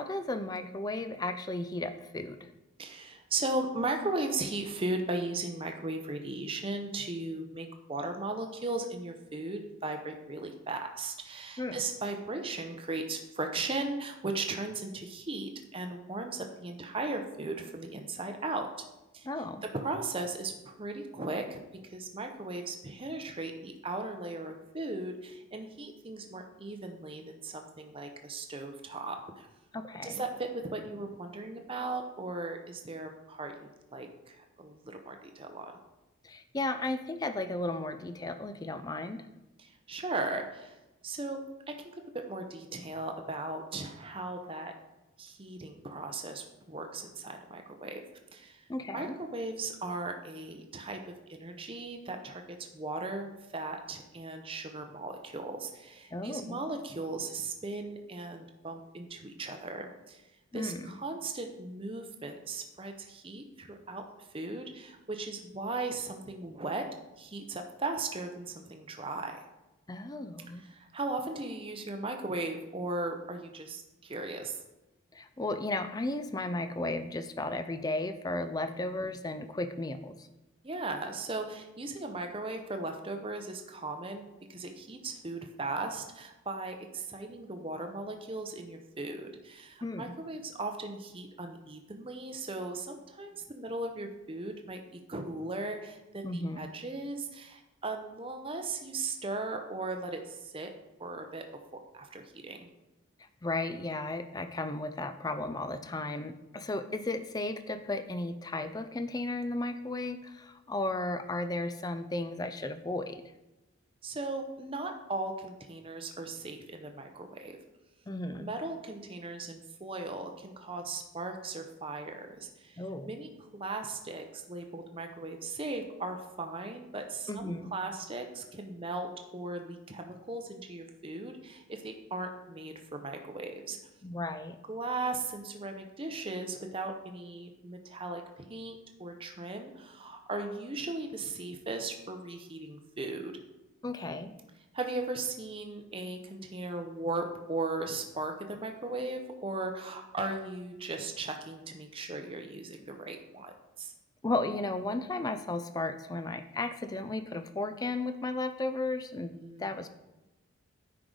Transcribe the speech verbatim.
How does a microwave actually heat up food? So, microwaves heat food by using microwave radiation to make water molecules in your food vibrate really fast. Hmm. This vibration creates friction, which turns into heat and warms up the entire food from the inside out. Oh, The process is pretty quick because microwaves penetrate the outer layer of food and heat things more evenly than something like a stove top. Does okay. that fit with what you were wondering about, or is there a part you'd like a little more detail on? Yeah, I think I'd like a little more detail if you don't mind. Sure. So I can give a bit more detail about how that heating process works inside a microwave. Okay. Microwaves are a type of energy that targets water, fat, and sugar molecules. These Oh, molecules spin and bump into each other. This hmm. constant movement spreads heat throughout the food, which is why something wet heats up faster than something dry. Oh. How often do you use your microwave, or are you just curious? Well, you know, I use my microwave just about every day for leftovers and quick meals. Yeah, so using a microwave for leftovers is common because it heats food fast by exciting the water molecules in your food. Hmm. Microwaves often heat unevenly, so sometimes the middle of your food might be cooler than the Mm-hmm. edges, unless you stir or let it sit for a bit before after heating. Right. Yeah, I, I come with that problem all the time. So, is it safe to put any type of container in the microwave, or are there some things I should avoid? So, not all containers are safe in the microwave. Mm-hmm. Metal containers and foil can cause sparks or fires. Oh. Many plastics labeled microwave safe are fine, but some Mm-hmm. plastics can melt or leak chemicals into your food if they aren't made for microwaves. Right. Glass and ceramic dishes without any metallic paint or trim are usually the safest for reheating food. Okay. Have you ever seen a container warp or spark in the microwave, or are you just checking to make sure you're using the right ones? Well, you know, one time I saw sparks when I accidentally put a fork in with my leftovers, and that was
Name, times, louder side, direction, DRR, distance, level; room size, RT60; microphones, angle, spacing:
voice 1, 0.0-2.5 11.6-11.8 19.3-19.6 29.7-30.2 36.2-39.3 48.7-49.2 56.1-56.6 60.5-61.0 69.9-70.6 75.1-80.3 89.8-90.1 96.2-96.7 103.4-113.2 118.1-118.5 122.8-123.1 127.3-127.7 134.0-134.6 143.8-144.3 154.2-159.9, left 2 dB, 20° left, 10 dB, 0.3 m, -34 dB
voice 2, 2.8-18.7 19.1-19.3 19.7-29.5 30.0-35.7 39.6-40.8 41.0-41.4 41.7-41.8 42.1-44.7 45.2-48.0 48.3-48.6 48.9-60.2 60.5-66.8 67.2-69.4 70.6-74.6 78.6-78.9 80.6-84.2 84.5-100.7 101.0-101.4 101.9-102.7 114.0-117.6 118.4-122.8 123.0-133.8 134.7-143.3 144.7-153.9 159.3-159.8, right 2 dB, 25° right, 5 dB, 0.6 m, -37 dB
10.0 x 4.7 x 3.8 m, 1.0 s
head